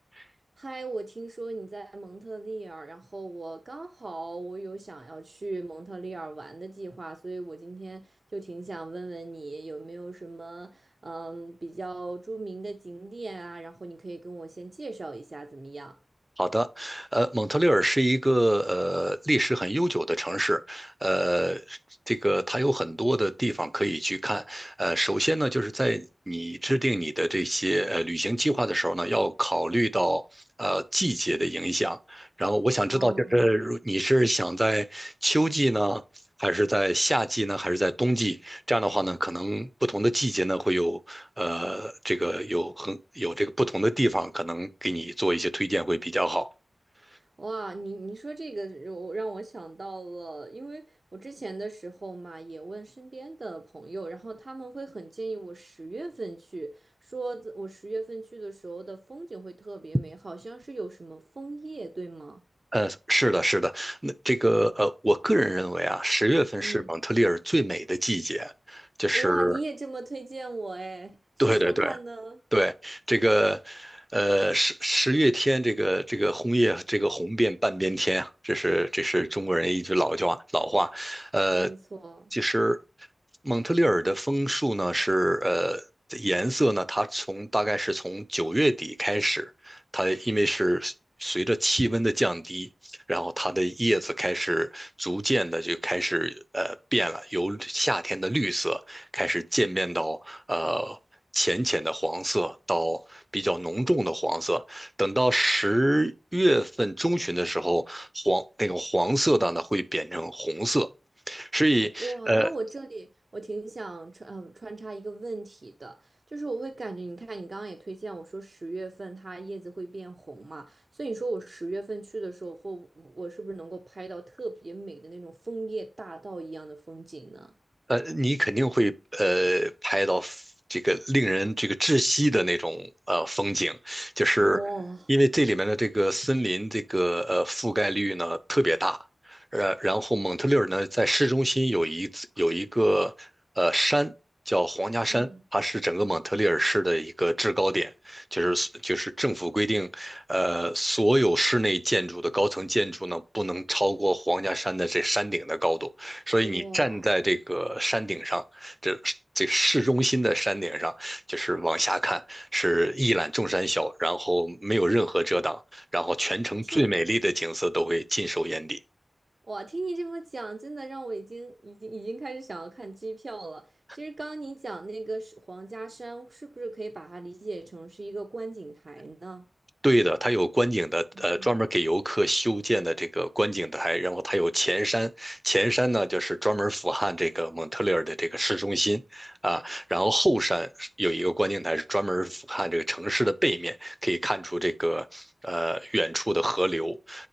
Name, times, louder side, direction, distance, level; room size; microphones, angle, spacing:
voice 1, 0.6-16.0 32.9-33.5 47.4-62.4 66.6-66.9 69.1-71.2 71.5-72.4 81.5-82.3 112.0-127.5 134.4-135.1 145.1-145.4 156.4-157.0 166.6-166.9 169.5-173.6 173.9-179.5 181.1-181.6, right 2 dB, 55° right, 0.7 m, -38 dB
voice 2, 16.4-21.8 22.1-36.0 36.4-46.5 62.7-69.6 71.4-72.0 72.5-81.7 82.3-82.8 83.4-85.8 86.1-90.9 91.2-101.0 101.3-110.9 111.3-112.5 127.9-130.4 130.7-134.6 135.1-143.3 143.6-144.1 144.5-168.8 179.8-197.3, right 1 dB, 15° right, 0.6 m, -26 dB
9.6 x 3.9 x 3.1 m
wide cardioid pair, 80°, 0 cm